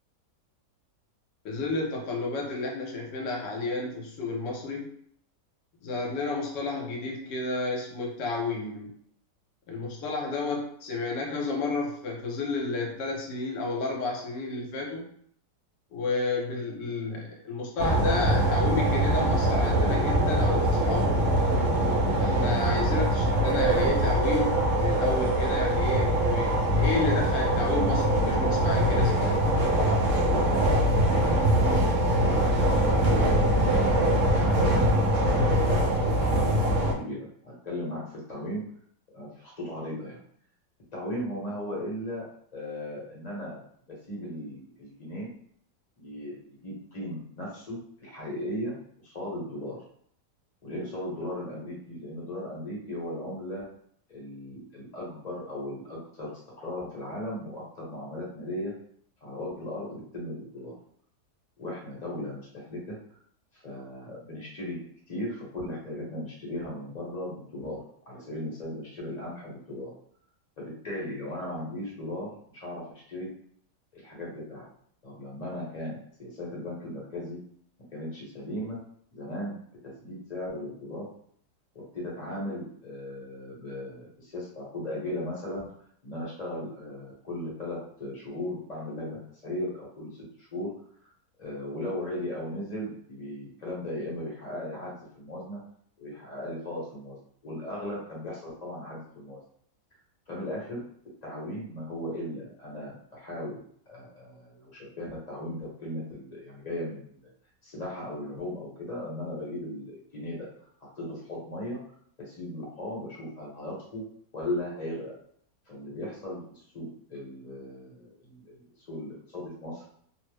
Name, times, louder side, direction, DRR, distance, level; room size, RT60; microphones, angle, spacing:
voice 1, 1.4-4.9 5.8-8.9 9.7-15.1 15.9-21.2 22.2-29.4, left 3 dB, 75° left, -1 dB, 1.3 m, -31 dB
sound 1, 17.8-36.9, right 1 dB, 70° right, 0.8 m, -23 dB
voice 2, 31.6-31.9 32.7-34.9 35.3-36.6 37.0-38.6 39.1-40.2 40.9-43.6 43.9-45.3 46.0-48.7 49.0-49.8 50.6-53.6 54.1-58.7 59.2-60.8 61.6-62.9 63.6-64.8 65.1-69.9 70.6-72.3 72.5-73.3 73.9-74.6 75.0-77.4 77.9-78.8 79.1-79.5 79.8-81.1 81.9-85.6 86.0-89.2 89.4-90.7 91.4-95.6 96.0-97.2 97.4-99.4 100.3-100.8 101.2-103.6 103.9-107.3 107.6-110.5 111.0-111.8 112.2-114.0 114.3-115.1 115.7-116.4 116.7-118.6 118.9-119.8, left 1 dB, 30° left, -5 dB, 0.8 m, -37 dB
3.2 x 2.0 x 3.2 m, 0.62 s
omnidirectional pair, 1.9 m